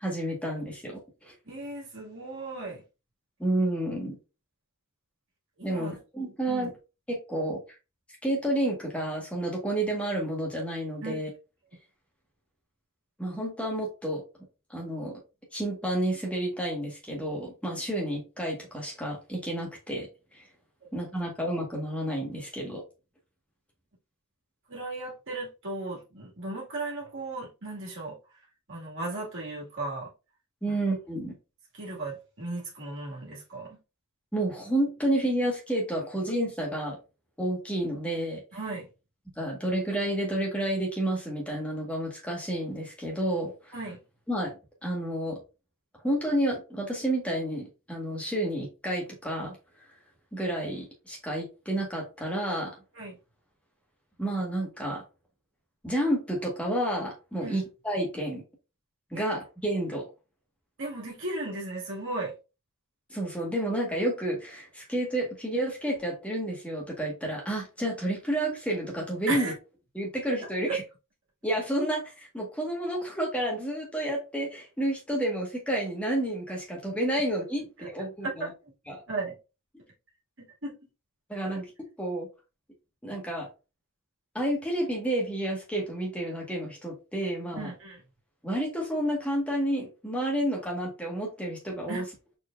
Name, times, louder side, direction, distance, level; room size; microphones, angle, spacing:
voice 1, 0.0-1.3 3.4-4.2 5.6-6.7 7.1-7.6 8.2-11.3 13.2-14.2 14.7-15.1 15.5-20.1 20.3-20.4 20.9-22.8 30.6-31.3 34.3-37.0 37.4-38.4 39.4-43.7 44.3-44.5 44.8-45.4 46.0-49.6 50.3-52.7 54.2-55.0 55.8-58.4 59.1-60.0 63.1-69.5 69.9-70.8 71.4-78.5 78.9-79.0 81.3-81.6 82.0-82.3 83.0-83.5 84.3-87.7 88.4-92.0, right 1 dB, 5° left, 1.6 m, -30 dB
voice 2, 1.4-2.8 5.6-6.0 6.5-6.7 11.0-11.2 24.7-28.2 28.7-30.1 30.6-30.8 31.7-33.8 38.5-38.9 43.7-44.0 52.9-53.2 57.4-57.6 59.1-59.2 60.8-62.3 69.3-69.5 70.4-70.8 77.8-77.9 78.2-78.7 79.1-79.3 80.4-80.7 87.5-88.0 91.9-92.0, right 2 dB, 60° right, 2.3 m, -36 dB
4.6 x 4.4 x 2.6 m
head